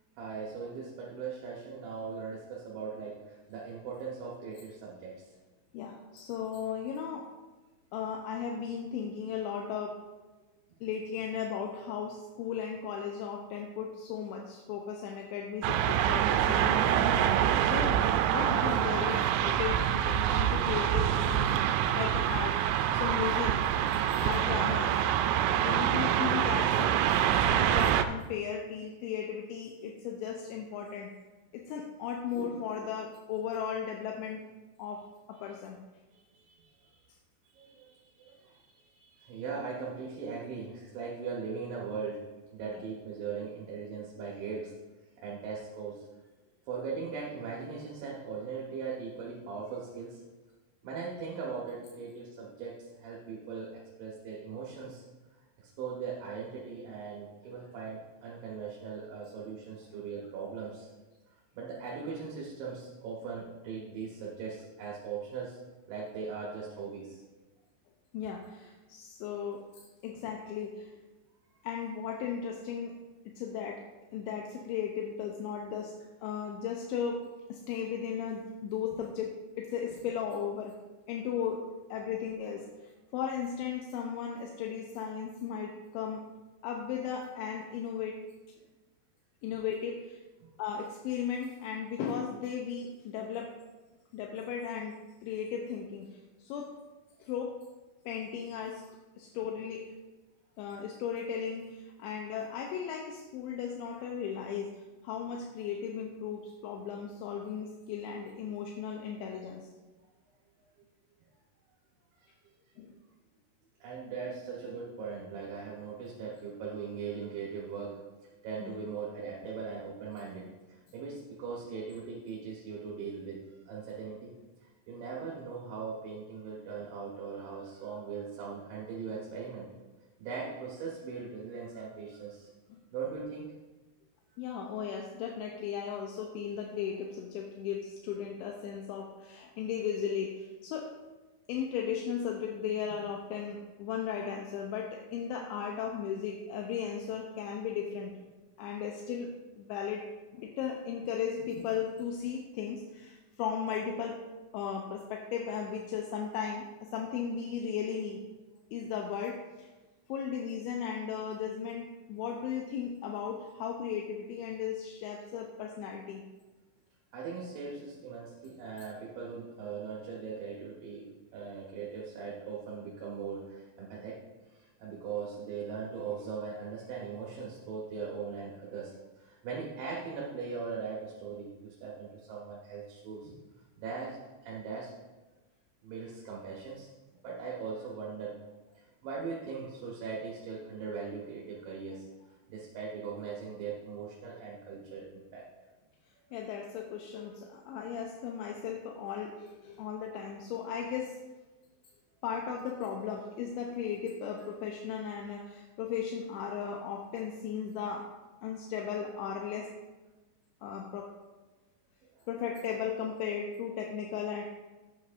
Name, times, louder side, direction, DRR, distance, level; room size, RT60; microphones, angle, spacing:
voice 1, 0.2-5.3 35.4-35.5 36.1-37.0 37.5-42.2 42.5-44.7 45.2-46.0 46.7-50.2 50.8-55.0 55.6-60.9 61.5-65.6 65.9-67.2 112.2-112.3 113.8-118.0 118.4-124.3 124.6-129.7 130.2-132.5 132.9-133.5 167.1-174.2 174.5-183.4 183.8-184.9 185.8-186.9 187.2-188.4 188.7-192.1 192.5-195.5, right 5 dB, 75° right, -4 dB, 3.4 m, -40 dB
voice 2, 5.7-7.3 7.9-10.0 10.8-22.6 22.9-23.6 24.1-25.0 25.5-27.0 27.4-31.1 31.5-34.4 34.8-35.0 35.3-35.8 42.7-42.8 68.1-70.9 71.6-73.8 74.1-80.8 81.1-81.7 81.9-86.2 86.6-88.2 89.4-90.2 90.6-93.6 94.1-96.8 97.2-97.6 98.1-98.8 99.2-99.9 100.6-109.7 112.8-113.0 118.6-118.7 132.7-132.8 134.4-140.9 141.5-148.1 148.6-150.1 150.3-154.2 154.5-158.2 158.7-159.7 160.1-166.2 196.3-201.2 202.2-208.1 208.4-209.7 210.6-211.2 212.3-214.4, left 7 dB, 80° left, 1 dB, 2.9 m, -36 dB
sound 1, 15.6-28.0, right 10 dB, 90° right, 3.1 m, -26 dB
12.5 x 8.5 x 2.5 m, 1.2 s
omnidirectional pair, 5.6 m